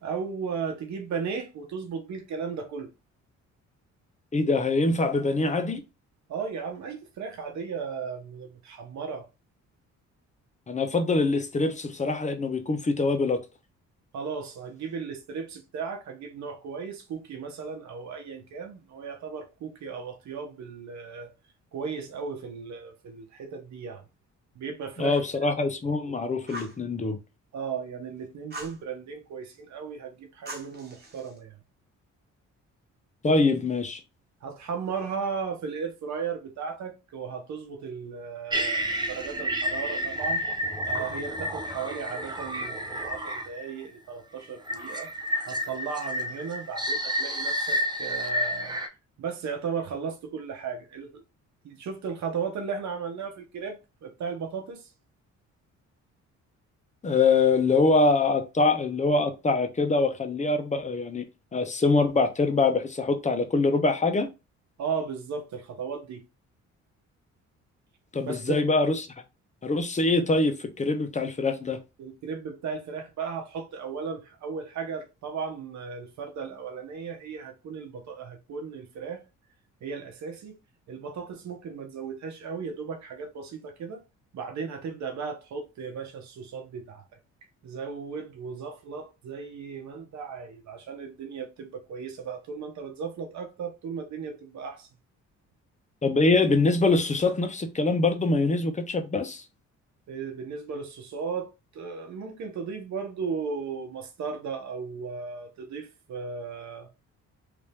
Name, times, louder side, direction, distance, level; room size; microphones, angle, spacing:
voice 1, 0.0-2.9 6.3-9.3 14.1-21.3 21.7-24.0 24.6-25.2 26.1-26.2 27.5-31.5 34.4-40.4 40.8-45.1 45.5-48.8 49.2-51.2 51.6-54.9 64.8-66.2 68.2-68.6 72.0-79.2 79.8-80.5 80.9-84.0 84.3-87.0 87.6-94.9 100.1-101.5 101.7-106.9, right 5 dB, 65° right, 1.0 m, -36 dB
voice 2, 4.3-5.8 10.7-13.4 25.0-27.2 33.2-34.0 57.0-61.3 61.5-64.3 68.1-69.0 69.6-71.8 96.0-99.4, left 3 dB, 25° left, 0.8 m, -24 dB
Fire, 26.5-26.8 28.5-28.8 30.5-31.4, right 1 dB, 35° right, 1.4 m, -41 dB
sound 1, 38.5-43.7 44.7-48.9, equal, 15° right, 0.8 m, -30 dB
3.4 x 2.7 x 3.4 m
cardioid pair, 90°, 30 cm